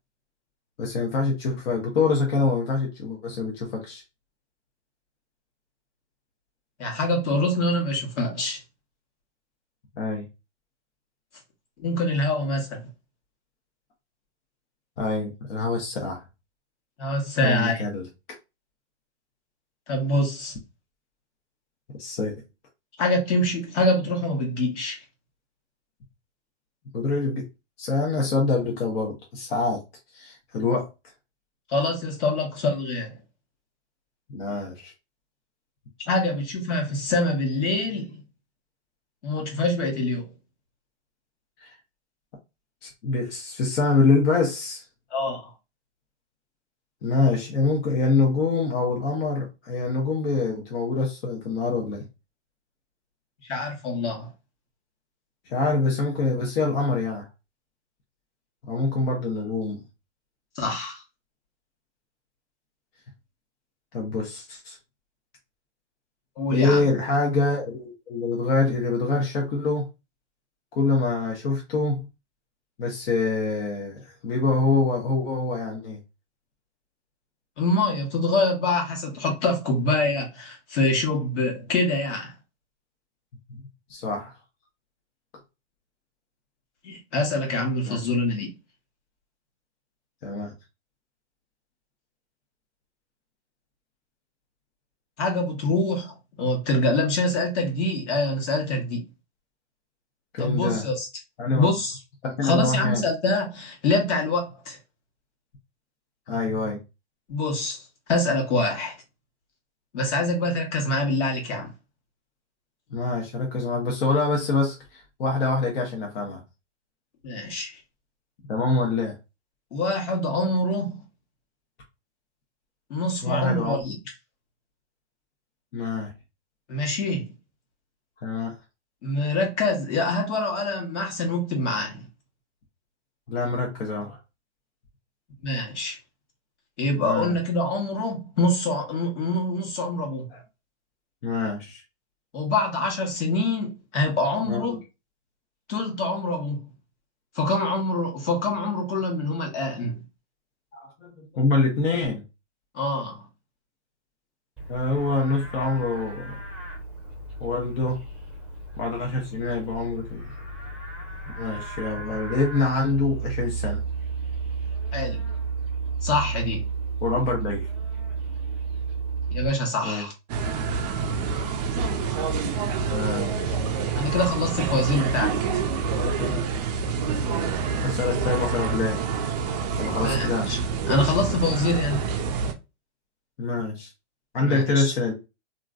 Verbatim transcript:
بس ما ينفعش تشوفك، بتقرصك كده وما ينفعش تشوفك بس ما بتشوفكش. يعني حاجة بتقرصني وأنا ما بشوفهاش. اي. ممكن الهوا مثلا. اي الهوا الساقع. هوا هو الساعة. المتلج. طب بص. الصيف. حاجة بتمشي، حاجة بتروح وما بتجيش. بتقول سألنا السؤال ده قبل كده برضه، الساعات، الوقت. خلاص يا اسطى أقول لك سؤال غير. ماشي. حاجة بتشوفها في السماء بالليل وما تشوفهاش بقية اليوم. بس في الساعة بالليل بس. اه. ماشي، يعني ممكن يا النجوم أو القمر، هي النجوم ب- بتبقى موجودة الس- في النهار ولا إيه؟ مش عارف والله. مش عارف، بس ممكن، بس هي القمر يعني، أو ممكن برضه النجوم. صح. طب بص، قول يا إيه عم. الحاجة اللي بتغير اللي بتغير شكله كل ما شفته، بس آه، بيبقى هو هو هو يعني. المية بتتغير بقى حسب تحطها في كوباية، في شوب كده يعني. صح. أسألك يا عم الفزورة أنا دي. تمام. حاجة بتروح وبترجع. لا مش أنا سألتك دي، أيوة أنا سألتك دي. طب فين بص يا ده؟ اسطى. أنا واحد. بص. أنا خلاص يا عم واحد. سألتها. اللي هي بتاع الوقت. أيوه أيوه. بص هسألك واحد، بس عايزك بقى تركز معايا بالله عليك يا عم. ماشي ركز معاك، بس قولها بس بس واحدة واحدة كده عشان أفهمها. ماشي. تمام ولا إيه؟ واحد عمره نصف واحد عمر عمر. والدته. ماشي. ماشي. تمام. مركز يا هات ورقة وقلم أحسن واكتب معايا. لا مركز أهو. ماشي. يبقى قلنا آه. كده عمره نص ع- ن- نص عمر أبوه. ماشي. وبعد عشر سنين هيبقى عمره آه. تلت عمر أبوه. فكم عمر فكم عمر كل منهما الآن؟ هما الاتنين. آه. آه، هو نص عمره والده، بعد عشر سنين هيبقى عمره كده. ماشي، يلا الابن عنده عشرين سنة حلو. صح دي. والأب أربعين. يا باشا صح. ماشي. آه. أنا كده خلصت الفوازير بتاعي كده. أسألك طيب مثلا ولا إيه؟ ولا خلاص كده؟ ماشي. أنا خلصت فوازير يعني. ماشي. عندك ثلاث ماشي. سنين.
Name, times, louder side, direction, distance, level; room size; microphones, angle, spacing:
voice 1, 0.8-4.0 10.0-10.3 15.0-16.2 17.4-18.1 22.0-22.4 26.9-27.5 27.8-29.8 30.1-30.9 34.3-34.9 41.6-41.7 42.8-44.8 47.0-52.1 55.5-57.2 58.7-59.8 63.9-64.8 66.5-69.9 70.7-72.1 72.8-76.0 83.5-83.6 83.9-84.3 87.8-88.0 90.2-90.5 100.3-100.9 101.4-101.7 102.2-103.0 106.3-106.8 112.9-116.4 118.5-119.2 123.2-123.9 125.7-126.1 128.2-128.6 133.3-134.2 137.0-137.3 140.3-140.4 141.2-141.8 144.5-144.8 150.7-152.2 154.7-156.4 157.4-158.0 158.8-160.3 161.4-163.8 167.0-167.7 169.8-170.1 172.9-173.6 175.9-176.4 177.8-179.0 179.8-180.5 183.4-183.9 184.3-185.2, left 3 dB, 55° left, 0.9 m, -25 dB
voice 2, 6.8-8.6 11.8-12.8 17.0-17.8 19.9-20.6 23.0-25.0 31.7-33.1 36.1-38.2 39.2-40.3 45.1-45.5 53.5-54.3 60.5-61.0 66.4-66.8 77.6-82.3 86.8-88.5 95.2-99.0 100.4-101.1 101.6-102.0 102.4-104.8 107.3-107.8 108.1-108.9 109.9-111.7 117.2-117.8 119.7-121.0 122.9-124.0 126.7-127.3 129.0-132.1 135.4-136.0 136.8-140.3 142.3-144.8 145.7-146.6 147.3-150.0 152.7-153.2 164.9-165.2 166.0-166.7 169.3-170.1 174.0-175.3 180.0-180.6 180.9-182.0 184.4-184.9, left 2 dB, 75° left, 1.4 m, -25 dB
Livestock farm animals working animals, 154.6-169.5, right 4 dB, ahead, 0.7 m, -32 dB
sound 1, 170.3-182.5, right 5 dB, 35° right, 0.4 m, -27 dB
2.9 x 2.6 x 2.3 m
hypercardioid pair, 135°, 36 cm